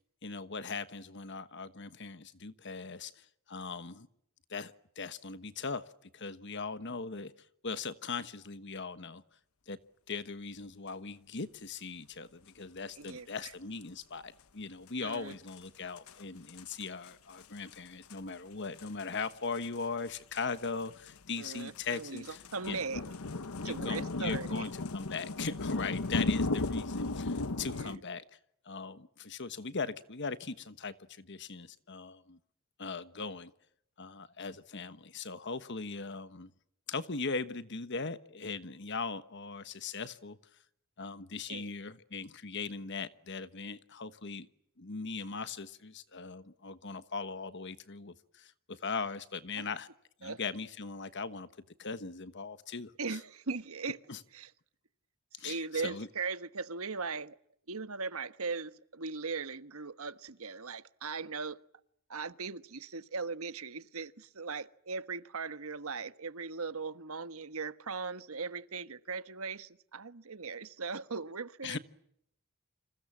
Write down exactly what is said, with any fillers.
you know, what happens when our, our grandparents do pass. Um, that that's going to be tough because we all know that, well, subconsciously we all know that they're the reasons why we get to see each other because that's the Yeah. that's the meeting spot. You know, we always gonna look out and, and see our, our grandparents no matter what, no matter how far you are, Chicago, D C, You Texas, gonna come you know, back. you're Get going you're started. going to come back, right? That is the reason to come back, um, for sure. So we gotta we gotta keep some type of traditions um, uh, going uh, as a family. So hopefully, um, hopefully you're able to do that, and y'all are successful um, this Yeah. year in creating that that event. Hopefully, me and my sisters um, are going to follow all the way through with with ours. But man, I you got me feeling like I want to put the cousins involved too. Yeah. See, that's So crazy because we like, even though they're my kids, we literally grew up together. Like I know I've been with you since elementary, since like every part of your life, every little moment, your proms, everything, your graduations. I've been there, so we're pretty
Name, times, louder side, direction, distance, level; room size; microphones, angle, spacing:
voice 1, 0.2-4.1 4.5-5.8 6.1-7.3 7.6-9.2 9.7-9.8 10.1-22.4 22.7-22.8 23.6-28.2 28.6-32.4 32.8-33.5 34.0-36.5 36.9-40.4 41.0-44.5 44.8-49.9 50.2-51.5 51.8-53.2 54.1-54.2 55.3-56.1 71.6-71.8, left 4 dB, 55° left, 1.2 m, -39 dB
voice 2, 13.0-13.3 15.0-15.3 21.3-23.0 23.6-24.7 27.6-27.9 41.5-41.7 49.6-49.7 50.2-50.4 53.0-54.0 54.3-54.5 55.4-57.4 57.7-61.6 62.1-71.8, right 4 dB, 75° right, 1.3 m, -39 dB
sound 1, 13.1-13.2 14.9-15.0 15.1-15.2 15.5-15.6 16.0-16.2 16.5-17.1 17.4-17.7 18.0-18.2 18.8-28.0, left 2 dB, 75° left, 1.0 m, -35 dB
29.5 x 27.0 x 7.4 m
head